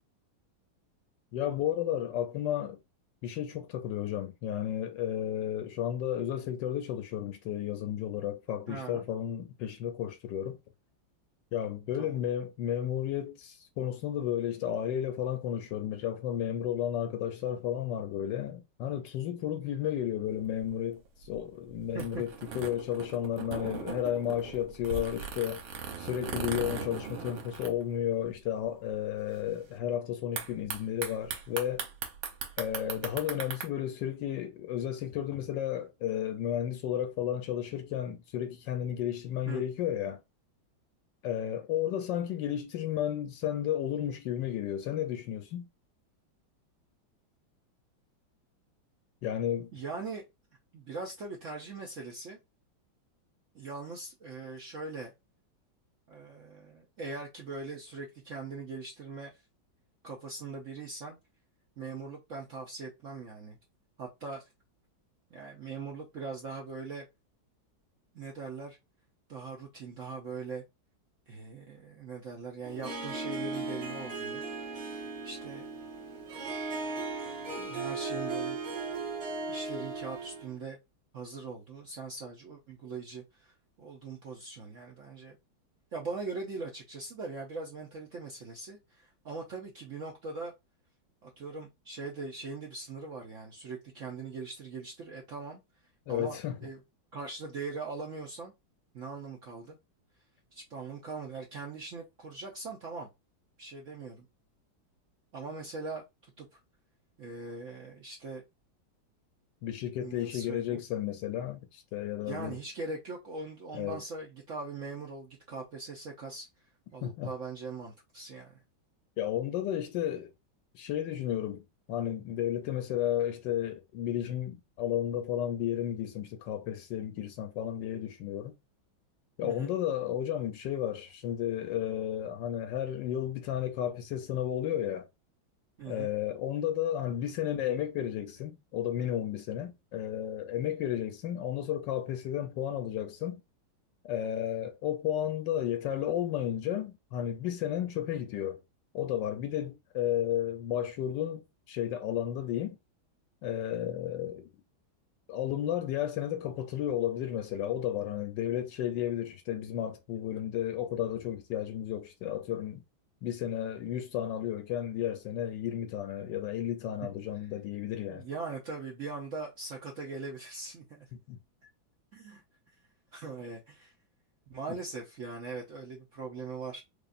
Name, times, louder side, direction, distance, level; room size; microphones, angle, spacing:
voice 1, 1.3-2.8 3.2-10.6 11.5-25.6 26.0-31.9 32.6-40.2 41.2-45.6 49.2-49.7 96.1-96.6 109.6-112.6 113.7-114.0 117.0-117.3 119.2-120.3 120.7-121.6 121.9-128.5 129.4-135.1 135.9-143.4 144.0-148.6 148.9-152.8 153.4-154.5 155.3-162.8 163.2-168.3 171.3-171.4, left 11 dB, 75° left, 1.1 m, -33 dB
voice 2, 8.7-9.1 12.0-12.2 21.9-22.2 39.5-39.6 49.7-50.2 50.7-52.4 53.5-55.1 56.1-59.4 60.0-61.2 61.8-63.6 64.0-64.5 65.3-67.0 68.1-68.8 69.3-70.6 71.3-75.7 77.5-78.6 79.5-80.8 81.1-85.4 85.9-90.5 91.2-95.6 96.1-96.8 97.1-98.5 98.9-99.8 100.5-103.1 103.6-104.2 105.3-106.1 106.4-106.6 107.2-108.4 110.0-110.8 112.3-118.6 129.4-129.7 135.8-136.1 168.1-171.1 172.1-172.4 173.1-173.9 174.5-176.8, right 4 dB, 70° right, 0.7 m, -41 dB
sound 1, 20.3-28.4 28.6-28.7 28.9-29.4 30.4-33.7, right 6 dB, 90° right, 1.7 m, -39 dB
Harp, 72.6-80.5, right 3 dB, 45° right, 1.1 m, -37 dB
4.8 x 2.4 x 2.5 m
omnidirectional pair, 2.2 m